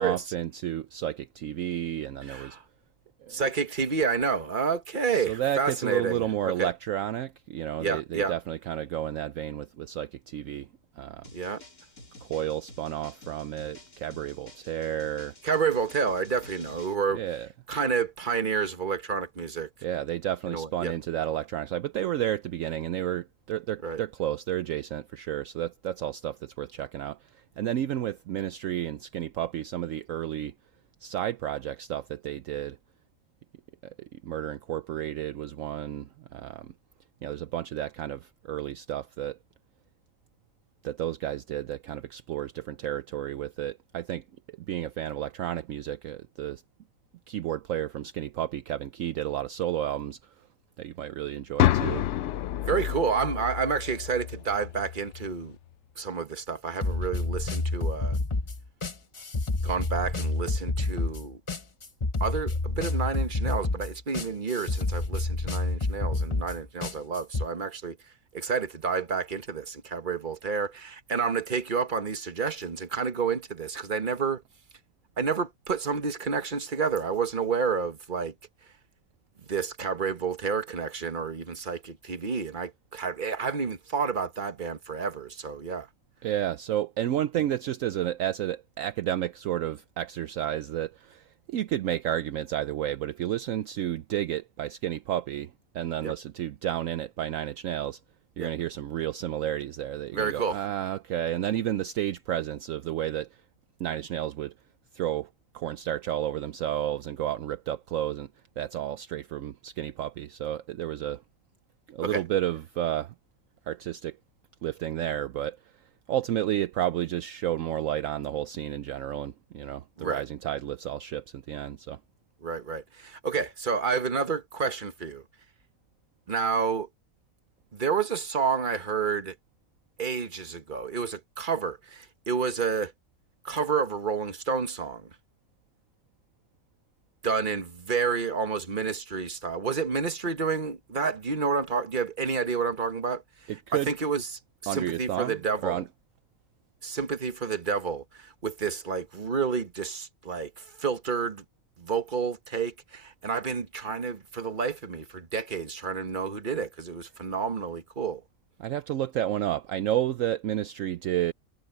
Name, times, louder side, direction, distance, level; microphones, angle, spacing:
voice 1, 0.0-2.6 3.2-3.4 5.1-10.7 11.0-11.3 12.2-15.3 17.1-17.5 19.8-30.5 31.0-32.8 33.8-36.7 37.2-39.4 40.8-46.6 47.3-50.5 50.8-52.1 86.2-98.0 98.4-103.3 103.8-104.5 104.9-108.3 108.6-111.2 111.9-113.1 113.7-114.2 114.6-115.6 116.1-122.0 143.5-143.9 144.7-145.9 158.6-161.3, right 12 dB, 70° right, 1.0 m, -31 dB
voice 2, 2.3-2.6 3.3-6.7 7.8-8.3 11.3-11.6 15.4-17.2 17.7-19.7 20.5-20.9 23.8-24.0 52.6-55.6 56.0-58.2 59.6-61.4 62.2-68.0 68.3-74.4 75.2-78.3 79.5-85.9 96.0-96.1 98.4-98.5 100.1-100.6 112.0-112.2 120.0-120.2 122.4-125.2 126.3-126.9 127.7-129.3 130.0-132.9 133.4-135.1 137.2-143.2 143.7-144.3 144.6-145.8 146.8-151.4 151.8-158.2, right 5 dB, 35° right, 1.4 m, -29 dB
sound 1, 11.2-16.9, left 2 dB, 90° left, 4.4 m, -50 dB
sound 2, 51.6-55.6, left 12 dB, 65° left, 0.8 m, -29 dB
sound 3, 56.8-67.5, left 3 dB, 25° left, 0.9 m, -29 dB
omnidirectional pair, 1.5 m